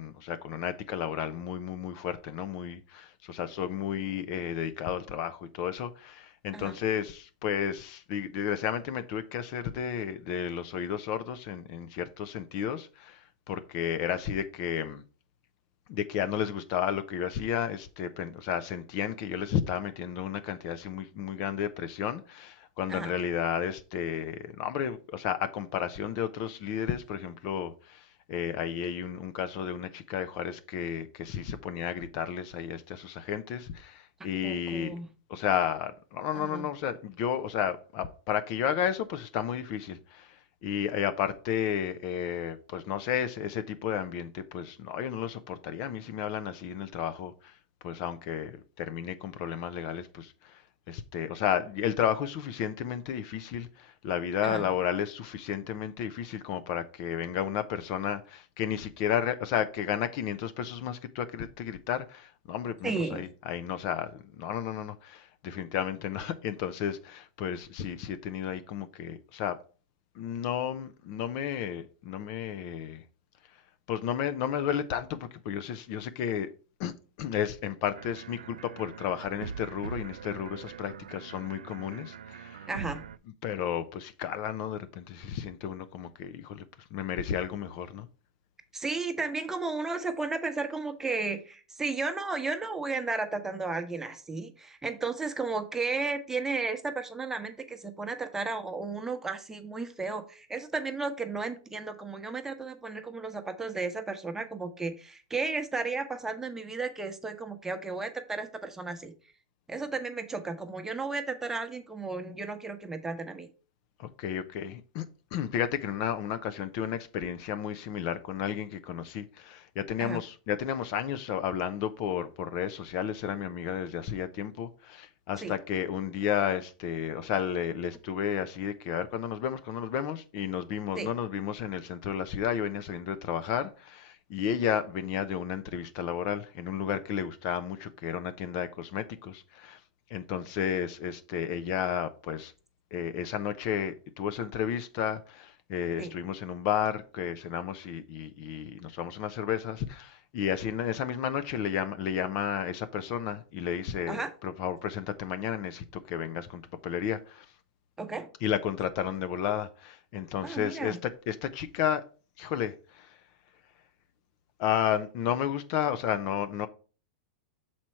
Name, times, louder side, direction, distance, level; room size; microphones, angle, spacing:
voice 1, 0.0-15.0 15.9-34.9 35.3-47.5 47.8-50.6 50.9-69.6 70.2-73.0 73.9-76.5 76.8-76.9 77.2-82.7 83.4-86.6 86.9-88.1 114.0-115.0 115.3-139.8 140.1-142.5 142.9-157.5 158.4-162.0 162.4-163.2 164.6-166.7, left 9 dB, 50° left, 0.6 m, -32 dB
voice 2, 34.4-35.1 36.3-36.7 54.4-54.7 62.8-63.3 82.7-83.0 88.7-109.1 109.7-113.5 120.0-120.2 125.4-125.5 131.0-131.1 146.0-146.1 154.1-154.3 158.0-158.3 160.4-161.0, right 3 dB, 10° right, 1.0 m, -34 dB
sound 1, 78.0-83.2, right 7 dB, 85° right, 0.3 m, -43 dB
6.1 x 4.3 x 4.5 m
hypercardioid pair, 110°, 4 cm